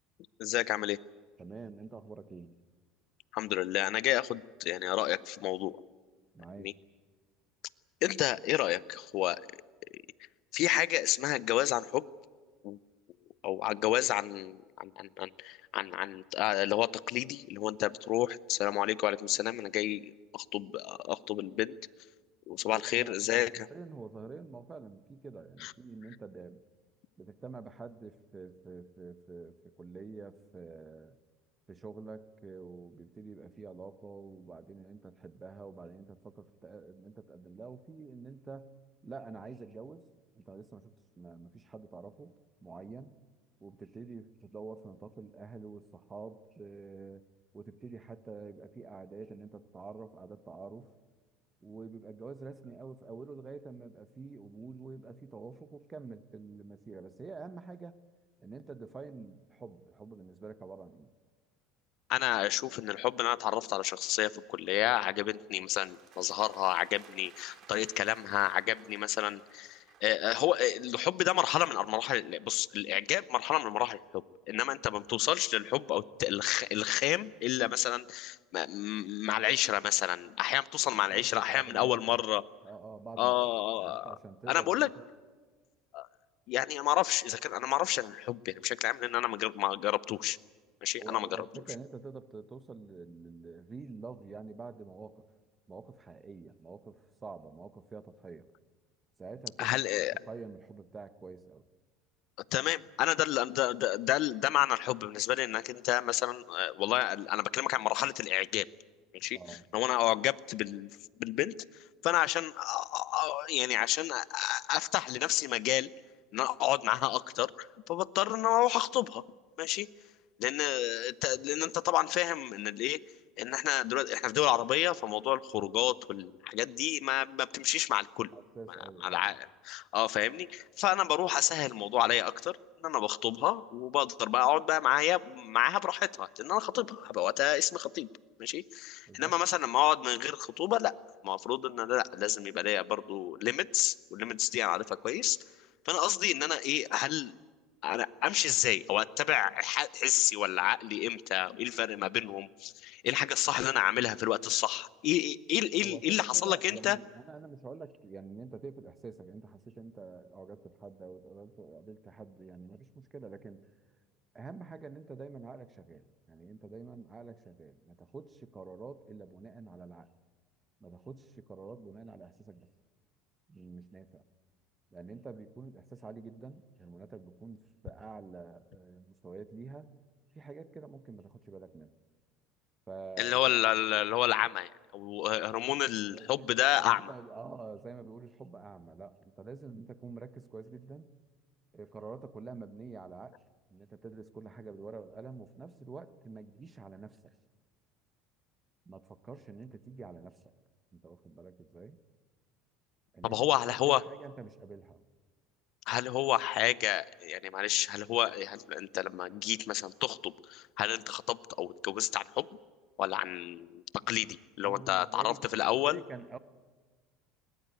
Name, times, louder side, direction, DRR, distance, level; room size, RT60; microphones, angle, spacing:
voice 1, 0.4-1.0 3.3-5.7 6.6-6.7 8.0-9.4 10.5-12.0 12.6-12.8 13.4-21.7 22.5-23.7 25.6-25.7 62.1-82.4 83.2-84.1 84.5-84.9 85.9-86.1 86.5-90.4 90.8-91.5 99.6-100.1 102.5-108.7 109.1-110.9 111.2-111.5 112.0-115.9 116.3-119.2 119.6-119.9 120.4-123.0 123.4-128.3 128.7-132.6 132.8-138.1 138.4-140.9 141.2-145.4 145.9-147.3 147.8-157.0 183.2-187.1 203.2-204.0 205.9-212.5 213.0-216.0, left 17 dB, 60° left, 20 dB, 0.6 m, -30 dB
voice 2, 1.4-2.6 6.3-6.7 22.7-26.6 27.2-31.2 31.7-38.7 39.0-40.0 40.3-42.3 42.6-43.1 43.6-47.3 47.5-50.9 51.6-58.0 58.4-61.1 80.9-82.0 82.6-83.5 83.8-85.1 91.0-95.3 95.7-98.5 99.2-101.6 109.3-109.7 128.3-129.3 139.1-139.4 155.8-163.6 164.3-170.1 170.8-172.7 173.5-174.2 174.9-179.9 180.3-181.9 182.9-183.5 186.1-191.1 191.7-193.4 193.7-197.3 198.9-200.4 200.9-202.0 203.1-205.0 214.6-216.4, right 4 dB, 20° right, 13 dB, 1.1 m, -47 dB
sound 1, 65.8-70.6, right 8 dB, 50° right, 3.1 m, -58 dB
21.0 x 19.5 x 9.4 m, 1.4 s
supercardioid pair, 120°, 0 cm